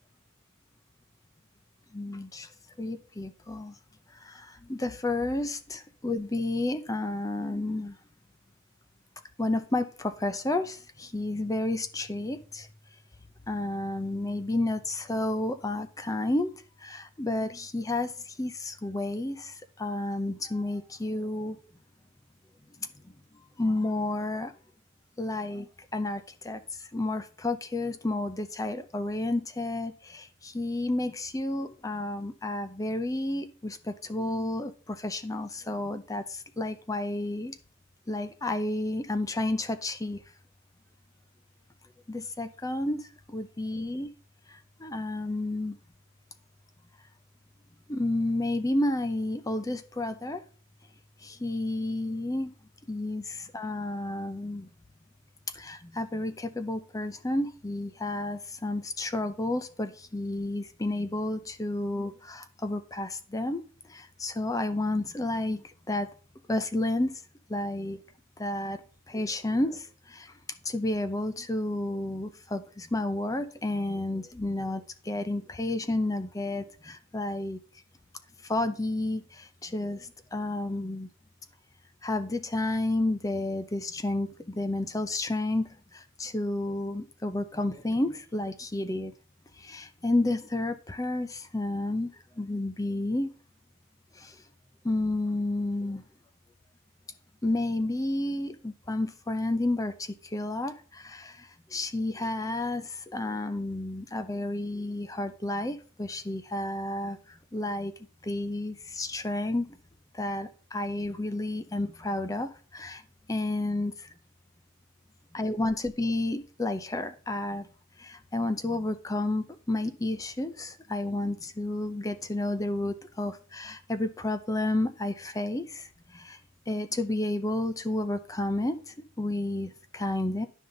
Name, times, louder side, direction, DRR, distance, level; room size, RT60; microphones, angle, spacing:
voice 1, 1.9-2.5 2.8-3.7 4.2-8.0 9.4-12.7 13.5-16.5 16.8-21.6 23.6-24.5 25.2-26.6 26.9-37.6 38.1-40.2 42.1-44.1 44.5-45.8 47.9-50.4 51.2-52.5 52.9-54.7 55.5-63.6 63.9-66.1 66.5-67.1 67.5-68.0 68.4-68.8 69.1-70.3 70.6-77.6 78.5-81.1 82.0-89.1 89.6-92.1 92.4-93.3 94.2-94.3 94.8-96.0 97.4-107.9 108.2-109.8 110.1-113.0 113.3-114.1 115.3-117.7 118.0-126.4 126.7-130.5, left 2 dB, 15° left, 11 dB, 0.5 m, -31 dB
11.5 x 5.4 x 3.8 m, 0.40 s
head